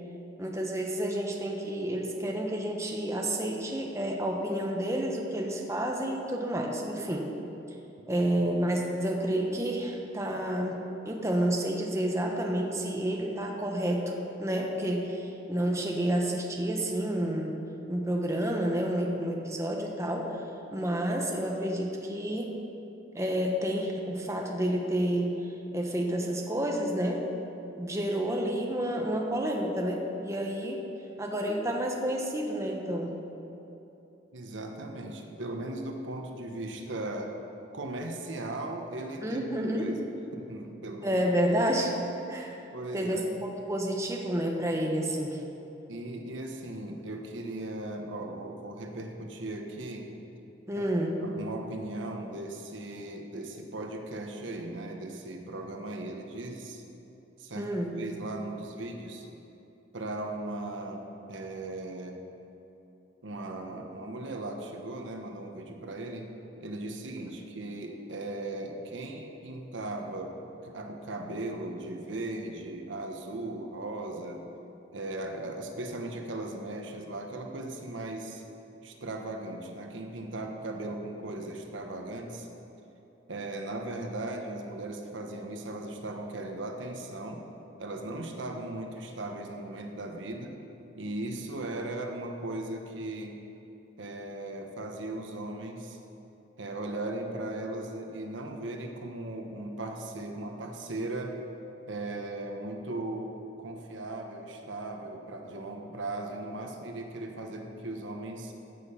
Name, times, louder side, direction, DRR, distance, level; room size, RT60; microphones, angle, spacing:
voice 1, 0.4-7.3 8.1-10.8 11.0-17.5 17.9-20.4 20.7-22.5 23.1-25.3 25.7-27.2 27.7-30.8 31.2-33.1 39.2-39.9 41.0-41.9 42.3-42.6 42.9-45.4 50.7-51.2 57.5-57.9, right 1 dB, 15° right, 0 dB, 1.0 m, -30 dB
voice 2, 34.3-37.3 37.7-40.0 40.3-41.7 42.7-43.3 45.9-50.1 50.7-50.8 51.2-56.8 57.4-59.3 59.9-62.2 63.2-70.3 70.6-74.4 74.9-78.4 78.8-82.5 83.3-87.4 87.8-90.5 90.9-93.4 94.0-96.0 96.6-101.4 101.9-108.5, right 2 dB, 80° right, 3 dB, 1.2 m, -38 dB
15.5 x 6.8 x 5.6 m, 2.9 s
head